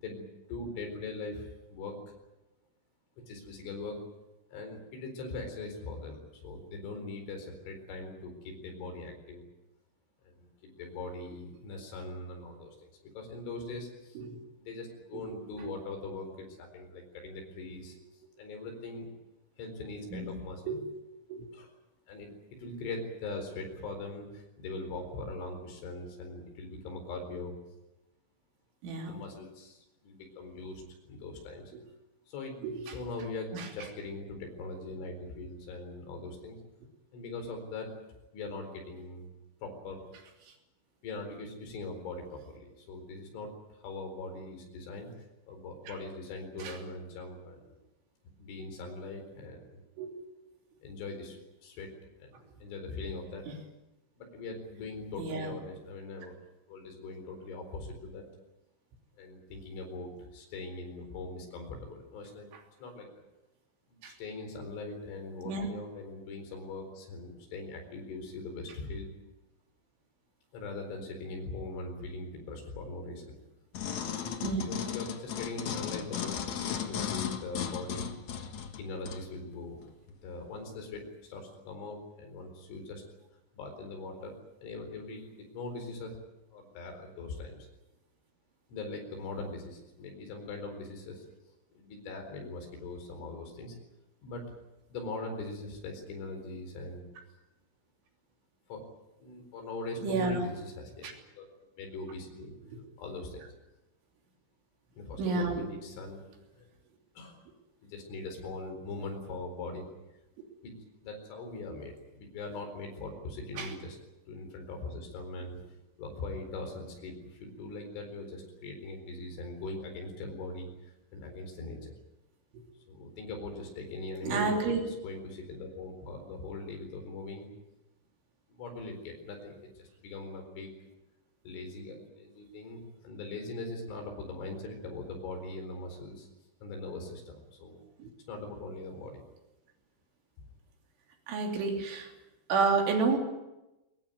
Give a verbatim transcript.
then do day-to-day life work, which is physical work, and it itself exercise for them, so they don't need a separate time to keep their body active and keep their body in the sun and all those things, because in those days they just go and do whatever the work is happening, like cutting the trees, and everything helps in each kind of muscle, and it, it will create the sweat for them. They will walk for a long distance and it will become a cardio. The Yeah. muscles will become used in those times. So it so now we are just getting into technology and I T fields and all those things, and because of that we are not getting proper. We are not us- using our body properly. So this is not how our body is designed. Our bo- body is designed to run and jump and be in sunlight and enjoy this sweat and enjoy the feeling of that. But we are doing totally Yeah. honest. I mean, our world is going totally opposite to that and thinking about staying in home is comfortable. No, it's like it's not like that. Staying in sunlight and Yeah. working out and doing some works and staying active gives you the best feel rather than sitting in home and feeling depressed for no reason. Because if you're just getting in sunlight, the blood circulation will boost, the body energies will go. The once the sweat starts to come out, and once you just bath in the water, and every, every no diseases are there at those times. They're like the modern diseases. Maybe some kind of diseases will be there, like mosquitoes, some of those things. But the modern diseases like skin allergies and for mm, for nowadays no many Yeah. diseases has yet. Because maybe obesity, all those things. And first of all, Yeah. we need sun. We just need a small movement for our body, which that's how we are made. We, we are not made for to sit in just in front of a system and work for eight hours and sleep. If you do like that, you're just creating a disease and going against your body and against the nature. So think about just take any animal I agree. that's going to sit in the home for the whole day without moving. What will it get? Nothing. It just become a big lazy guy- lazy thing. And the laziness is not about the mindset, it's about the body and the muscles and the nervous system. So it's not about only the body. I agree. Uh, you know,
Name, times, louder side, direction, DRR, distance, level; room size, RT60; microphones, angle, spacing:
voice 1, 0.0-2.0 3.3-4.0 4.5-9.4 10.2-14.2 14.6-17.9 18.4-19.1 19.6-20.8 21.5-21.7 22.1-22.3 22.6-27.6 28.9-31.6 32.3-36.6 37.1-37.9 38.3-39.3 39.6-40.0 41.0-45.1 45.5-47.8 48.4-49.8 50.8-51.9 52.2-53.4 54.2-56.3 56.7-58.3 59.2-62.5 62.8-63.2 64.2-69.1 70.5-73.4 73.9-74.3 74.6-78.1 78.8-79.8 80.2-83.0 83.5-84.3 84.6-86.2 86.5-87.6 88.7-93.8 94.2-94.5 94.9-97.1 98.7-98.9 99.2-101.5 101.8-102.5 103.0-103.5 104.9-106.2 106.6-106.7 107.1-107.4 107.8-109.8 110.6-110.7 111.0-114.0 114.3-115.6 116.0-121.9 122.9-127.5 128.5-130.7 131.4-136.3 136.6-137.8 138.3-139.2, left 3 dB, 80° left, 3 dB, 6.8 m, -41 dB
voice 2, 28.8-29.2 32.6-33.0 33.5-33.7 46.6-46.7 50.0-50.1 55.2-55.5 64.0-64.1 65.5-65.7 74.4-74.8 100.0-100.5 101.0-101.1 102.7-102.8 105.2-105.7 113.6-113.7 124.2-124.8 138.0-138.1 141.3-142.1 142.5-143.2, right 4 dB, 75° right, 2 dB, 5.5 m, -30 dB
sound 1, 73.7-79.2 79.8-79.9, left 8 dB, 60° left, 2.0 m, -36 dB
21.5 x 21.5 x 9.3 m, 0.97 s
omnidirectional pair, 5.5 m